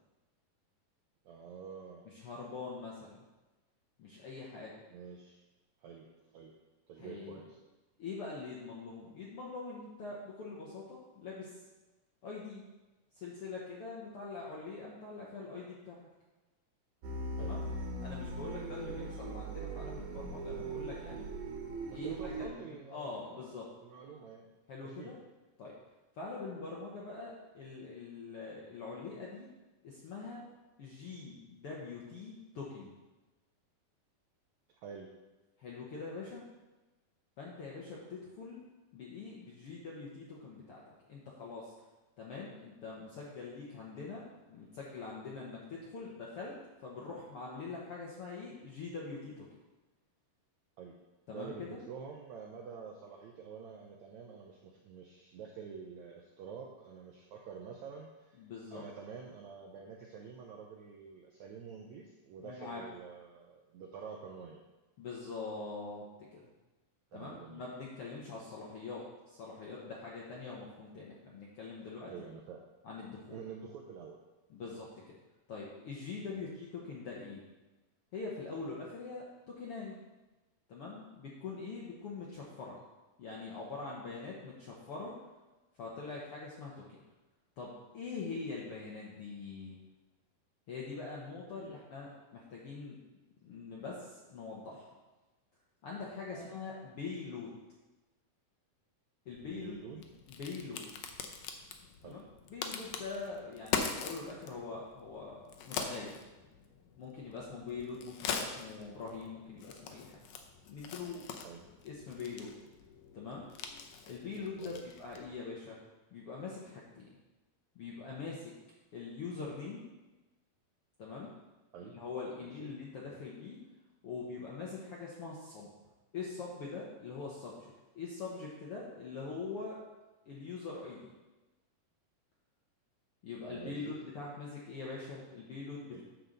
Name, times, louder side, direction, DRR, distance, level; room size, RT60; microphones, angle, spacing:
voice 1, 1.3-2.1 4.9-5.4 5.8-6.1 6.3-6.5 6.9-7.6 17.4-17.6 18.9-19.2 21.9-23.4 23.8-24.5 24.8-25.1 34.8-35.1 50.8-51.0 51.3-58.4 58.7-64.6 67.1-67.6 72.1-72.6 73.3-74.2 74.6-74.7 76.3-76.5 91.5-91.8 96.3-96.5 99.4-100.0 102.0-102.2 111.4-111.7 114.6-114.8 121.7-121.9 122.4-122.7 133.5-134.0 135.9-136.0, right 6 dB, 85° right, 0 dB, 1.6 m, -48 dB
voice 2, 2.0-3.2 4.0-4.8 7.0-7.4 8.0-11.6 12.2-12.6 13.1-16.1 17.4-17.6 18.0-21.3 21.9-22.6 22.9-23.7 24.7-25.2 25.6-25.7 26.1-29.5 29.8-30.4 30.8-32.9 35.6-36.5 37.4-38.6 38.9-40.8 41.1-41.7 42.2-44.2 44.5-46.5 46.8-49.5 51.3-51.8 58.4-58.8 62.4-62.9 65.0-66.4 67.1-72.1 72.8-73.4 74.5-74.9 75.5-77.4 78.1-80.0 80.7-82.8 83.2-85.1 85.8-87.0 87.6-89.8 90.7-93.0 93.4-94.9 95.8-97.5 99.2-100.9 102.0-106.1 107.0-110.2 110.7-111.2 111.8-112.5 113.1-113.5 114.1-115.8 116.1-117.1 117.7-118.5 118.9-119.8 121.0-121.3 121.8-123.6 124.0-125.7 126.1-129.8 130.3-131.1 133.2-136.0, left 4 dB, 65° left, -4 dB, 1.4 m, -43 dB
sound 1, 17.0-22.5, right 2 dB, 65° right, 2.3 m, -40 dB
Crack, 99.3-115.4, left 6 dB, 90° left, 1.5 m, -43 dB
9.2 x 4.4 x 6.6 m, 1.1 s
omnidirectional pair, 4.2 m